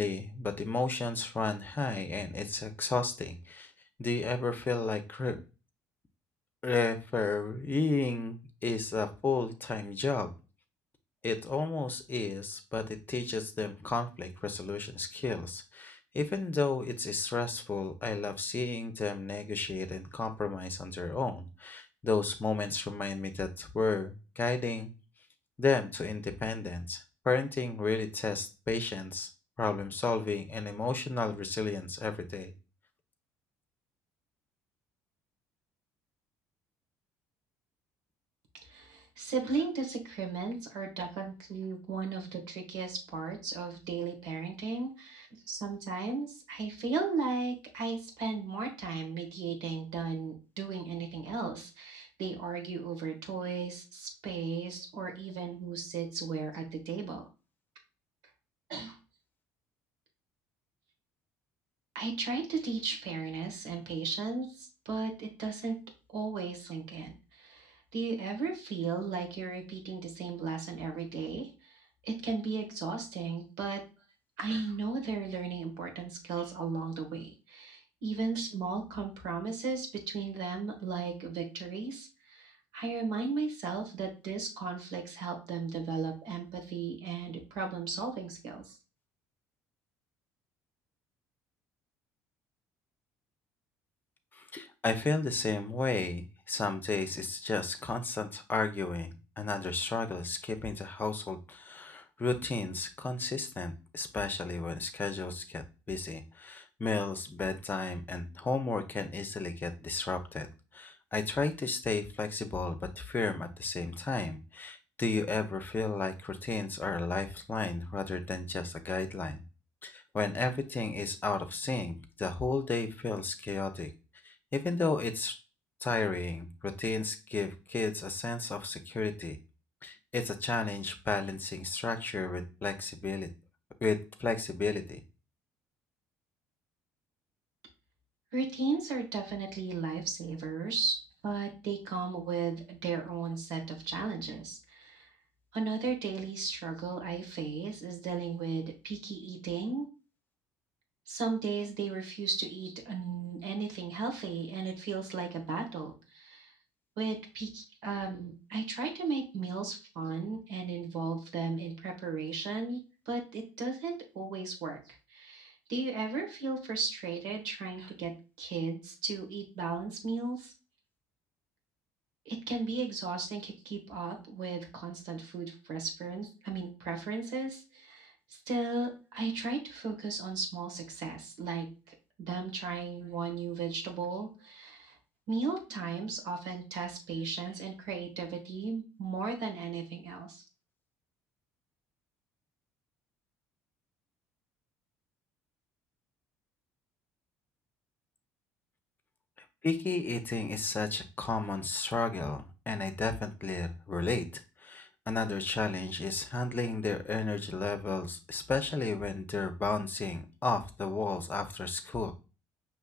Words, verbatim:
But emotions run high and it's exhausting. Do you ever feel like re- refereeing is a full time job? It almost is, but it teaches them conflict resolution skills. Even though it's stressful, I love seeing them negotiate and compromise on their own. Those moments remind me that we're guiding them to independence. Parenting really tests patience, problem solving, and emotional resilience every day. Sibling disagreements are definitely one of the trickiest parts of daily parenting. Sometimes I feel like I spend more time mediating than doing anything else. They argue over toys, space, or even who sits where at the table. I try to teach fairness and patience, but it doesn't always sink in. Do you ever feel like you're repeating the same lesson every day? It can be exhausting, but I know they're learning important skills along the way. Even small compromises between them, like victories, I remind myself that these conflicts help them develop empathy and problem solving skills. I feel the same way. Some days it's just constant arguing. Another struggle is keeping the household routines consistent, especially when schedules get busy. Meals, bedtime, and homework can easily get disrupted. I try to stay flexible but firm at the same time. Do you ever feel like routines are a lifeline rather than just a guideline? When everything is out of sync, the whole day feels chaotic. Even though it's tiring, routines give kids a sense of security. It's a challenge balancing structure with flexibility. With flexibility. Routines are definitely lifesavers, but they come with their own set of challenges. Another daily struggle I face is dealing with picky eating. Some days they refuse to eat um, anything healthy, and it feels like a battle. With picky, um, I try to make meals fun and involve them in preparation, but it doesn't always work. Do you ever feel frustrated trying to get kids to eat balanced meals? It can be exhausting to keep up with constant food preference, I mean preferences. Still, I try to focus on small success, like them trying one new vegetable. Meal times often test patience and creativity more than anything else. Picky eating is such a common struggle, and I definitely relate. Another challenge is handling their energy levels, especially when they're bouncing off the walls after school.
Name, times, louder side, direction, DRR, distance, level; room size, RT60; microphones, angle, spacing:
voice 1, 0.0-3.7 4.0-5.4 6.6-10.3 11.2-24.9 25.6-29.3 29.6-32.5 94.3-119.4 119.8-123.9 124.2-125.3 125.8-129.4 129.8-133.3 133.8-135.0 199.6-204.3 204.6-212.1, left 3 dB, 30° left, 8 dB, 0.8 m, -33 dB
voice 2, 38.6-57.2 58.7-59.0 61.9-65.8 66.1-73.8 74.4-88.8 138.3-141.0 141.2-145.1 145.5-149.9 151.1-156.5 157.0-162.8 163.1-168.1 168.4-170.5 172.2-185.0 185.3-190.4, right 4 dB, 75° right, 3 dB, 1.3 m, -36 dB
5.3 x 3.0 x 2.4 m, 0.31 s
supercardioid pair, 75°, 7 cm